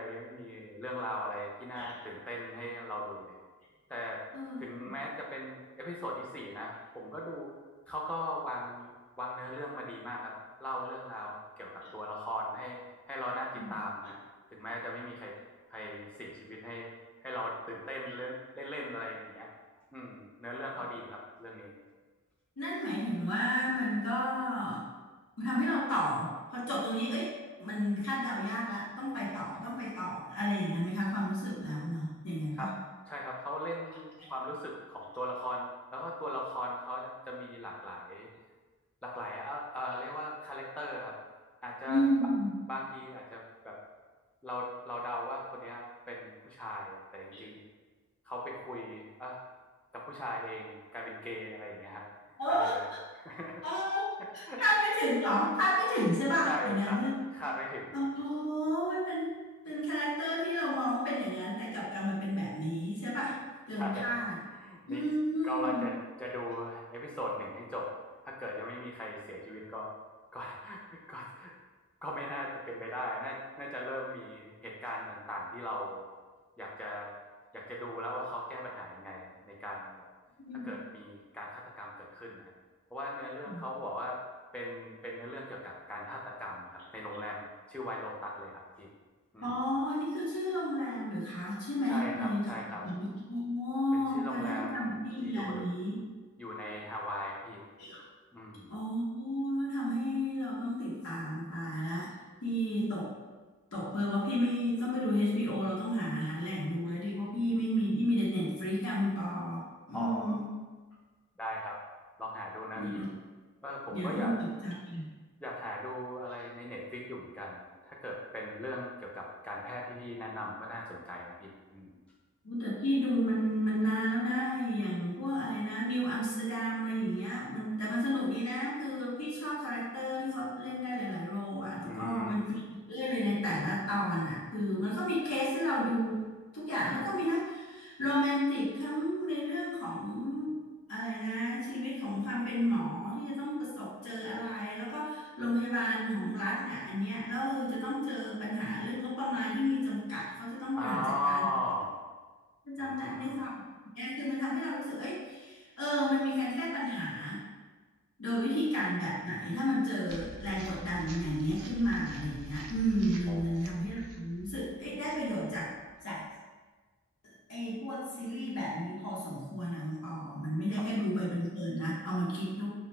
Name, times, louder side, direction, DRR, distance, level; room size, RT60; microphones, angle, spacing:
voice 1, 0.0-3.4 3.9-4.2 4.6-7.5 7.9-8.9 9.2-10.3 10.6-14.2 14.5-15.3 15.7-16.9 17.2-19.5 19.9-21.8 32.6-32.7 33.1-38.3 39.0-41.2 41.6-42.3 42.7-43.8 44.4-47.6 48.3-49.4 49.9-52.1 52.5-53.6 54.5-54.6 56.4-57.0 57.3-58.0 63.7-64.2 64.5-65.0 65.4-67.9 68.2-69.9 70.3-71.5 72.0-76.0 76.6-77.1 77.5-80.0 80.6-82.5 82.9-84.2 84.5-88.9 89.3-89.6 91.9-92.8 93.9-95.0 95.2-95.7 96.4-97.6 98.3-98.7 109.9-110.4 111.4-111.8 112.2-113.0 113.6-114.3 115.4-121.9 127.9-128.0 131.8-132.3 150.8-152.0 152.8-153.5 163.3-163.5, left 1 dB, 5° left, -4 dB, 0.4 m, -39 dB
voice 2, 22.6-24.9 25.4-27.3 27.6-32.7 41.9-42.5 47.3-47.4 52.4-52.8 53.6-54.1 54.3-57.1 57.9-59.3 59.6-63.4 63.7-64.4 64.9-65.8 80.4-80.8 83.5-83.6 89.4-92.5 92.8-96.0 97.8-98.0 98.7-103.1 103.7-110.5 112.8-113.0 113.9-115.1 122.4-132.6 132.9-136.2 136.5-140.5 140.9-151.4 152.6-153.5 154.0-157.4 158.2-165.7 166.0-166.2 167.5-172.7, equal, 90° left, -7 dB, 0.7 m, -32 dB
sound 1, 160.1-166.3, right 2 dB, 80° right, 0.3 m, -46 dB
2.5 x 2.0 x 3.0 m, 1.3 s
head